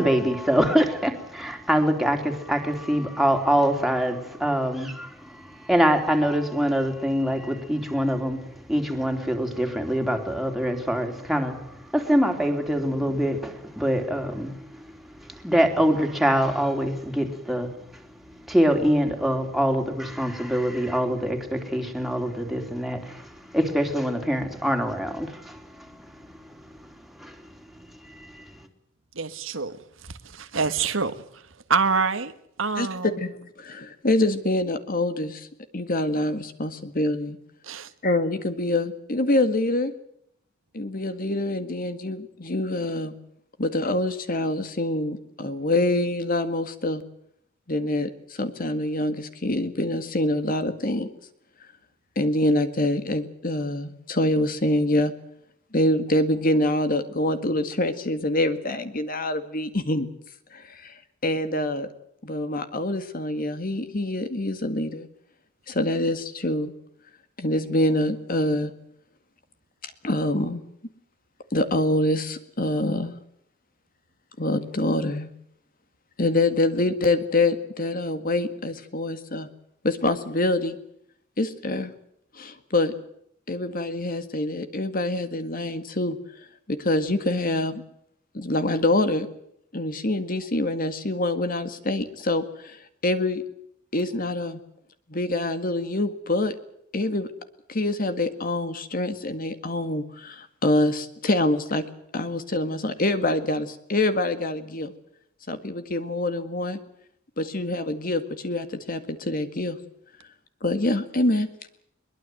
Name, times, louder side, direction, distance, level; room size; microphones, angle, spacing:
voice 1, 0.0-26.9 27.1-27.4 27.7-28.5, equal, ahead, 3.4 m, -25 dB
voice 2, 29.1-29.8 30.1-31.4 31.7-32.3 32.6-33.1 37.6-37.9, right 5 dB, 75° right, 1.5 m, -26 dB
voice 3, 32.8-35.5 35.7-37.4 38.0-39.9 40.7-43.1 43.6-47.0 47.7-51.1 52.2-55.1 55.7-60.1 60.5-61.9 62.2-65.1 65.7-66.7 67.4-68.7 70.0-70.6 71.5-73.1 74.4-75.3 76.2-79.5 79.8-80.8 81.4-81.9 82.3-82.9 83.5-86.2 86.7-87.8 88.3-89.3 89.7-93.4 93.9-94.6 95.1-96.5 96.9-97.3 97.7-101.8 102.1-104.9 105.5-106.8 107.4-109.8 110.6-111.5, left 1 dB, 45° left, 1.9 m, -25 dB
22.0 x 22.0 x 7.9 m
head